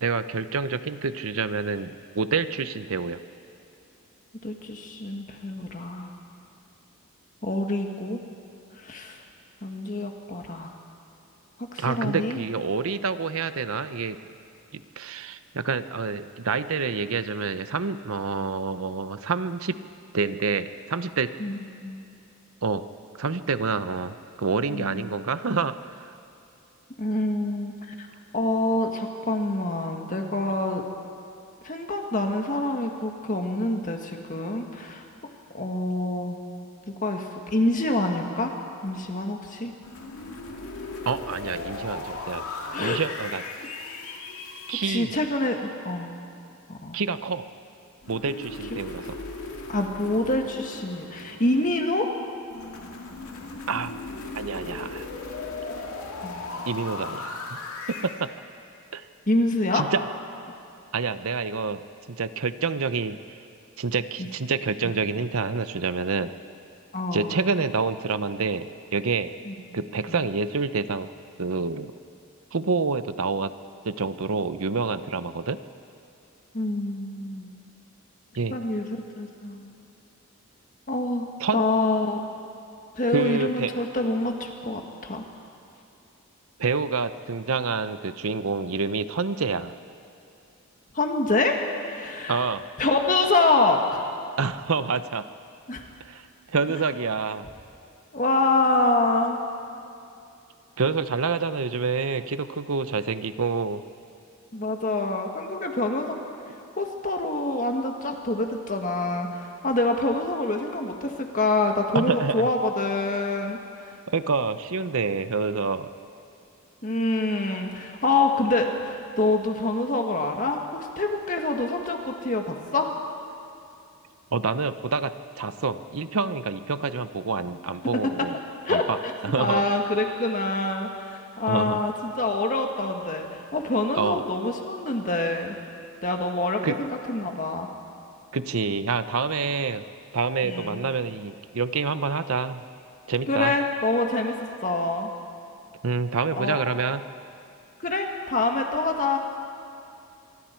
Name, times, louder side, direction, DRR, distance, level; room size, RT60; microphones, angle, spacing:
voice 1, 0.0-3.2 11.8-14.2 14.7-19.8 20.1-21.3 22.6-22.8 23.2-26.1 41.1-42.5 42.8-43.4 44.7-45.1 46.9-47.4 48.1-49.1 53.7-53.9 54.4-55.1 56.7-57.6 57.9-58.3 58.9-59.0 59.7-60.0 60.9-61.8 62.1-63.2 63.8-66.3 67.1-69.3 69.7-71.1 71.4-71.9 72.5-73.5 73.8-75.6 78.4-78.6 81.4-81.6 83.1-83.7 86.6-89.7 92.3-92.6 94.4-95.2 96.1-96.2 96.5-97.5 100.8-103.8 111.9-112.5 114.1-115.9 124.3-128.4 128.7-129.0 129.2-129.6 131.5-131.8 134.0-134.2 136.6-136.8 138.3-139.8 140.1-142.6 143.1-143.5 145.8-147.0, right 4 dB, 70° right, 12 dB, 0.7 m, -27 dB
voice 2, 4.4-6.1 7.4-8.2 8.8-9.2 9.6-10.7 11.7-12.4 21.4-22.0 24.7-25.0 27.0-27.7 28.0-28.1 28.3-30.8 31.6-35.0 35.5-36.4 37.0-38.5 38.8-39.7 42.7-43.0 44.8-46.1 46.7-47.0 49.7-52.1 56.2-56.4 59.3-59.8 64.8-64.9 66.9-67.4 69.5-69.8 70.1-70.2 76.5-77.5 78.5-78.9 79.2-79.7 80.9-82.2 82.9-85.2 90.9-91.6 91.9-92.4 92.8-94.1 95.7-95.9 96.7-96.8 98.1-99.4 104.5-106.1 106.8-113.6 116.8-123.0 128.7-129.1 129.4-135.6 136.0-137.7 140.4-140.8 143.3-144.4 144.6-145.1 146.4-146.6 147.8-149.2, left 2 dB, 35° left, 3 dB, 1.7 m, -26 dB
sound 1, 39.8-44.9 48.0-51.8 52.5-58.3, left 3 dB, 75° left, 2.2 m, -37 dB
24.5 x 23.5 x 4.6 m, 2.6 s
head